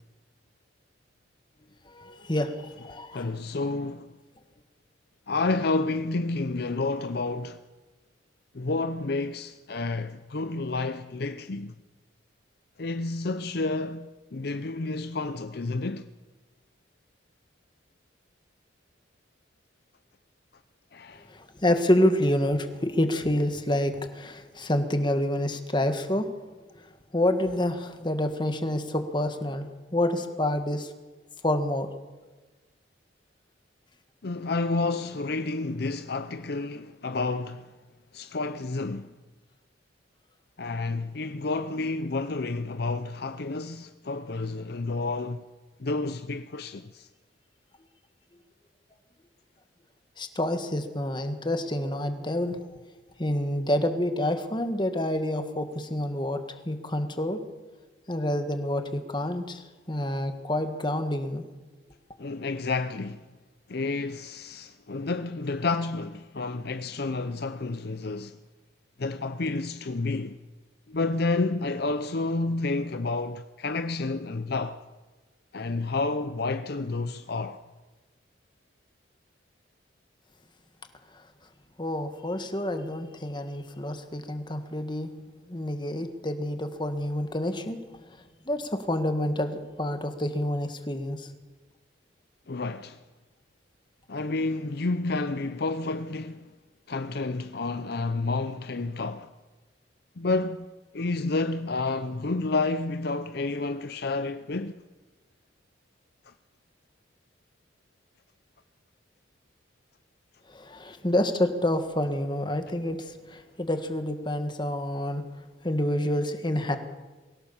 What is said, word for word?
Yeah. And so I have been thinking a lot about what makes a good life lately. It's such a nebulous concept, isn't it? Absolutely, you know, it it feels like something everyone strives for. What if the, the definition is so personal? What sparked this for more? Mm, I was reading this article about Stoicism and it got me wondering about happiness, purpose, and all those big questions. Stoicism, uh, interesting, you know, I dabble in that a bit. I find that idea of focusing on what you control and rather than what you can't uh, quite grounding, you know. Mm, exactly. It's that detachment from external circumstances that appeals to me. But then I also think about connection and love and how vital those are. Oh, for sure, I don't think any philosophy can completely negate the need for human connection. That's a fundamental part of the human experience. Right. I mean, you can be perfectly content on a mountain top. But is that a good life without anyone to share it with? That's a tough one, you know. I think it's it actually depends on individuals in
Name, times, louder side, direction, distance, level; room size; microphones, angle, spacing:
voice 1, 1.8-3.3 21.3-26.2 27.1-29.7 29.9-30.9 31.4-31.9 50.2-52.6 53.2-57.4 58.1-61.4 81.1-81.2 81.8-85.1 85.5-88.1 88.4-91.3 110.5-115.2 115.6-116.8, left 1 dB, 25° left, 1.7 m, -28 dB
voice 2, 3.1-4.2 5.3-7.6 8.5-11.7 12.8-16.1 20.9-21.3 34.2-37.7 38.1-39.1 40.6-45.5 45.8-47.1 62.2-63.3 63.7-68.4 69.0-70.4 70.9-74.8 75.5-77.6 92.5-93.0 94.1-96.5 96.9-99.3 100.2-100.7 100.9-104.8 106.3-106.4, left 3 dB, 55° left, 0.6 m, -30 dB
23.0 x 16.5 x 7.1 m
head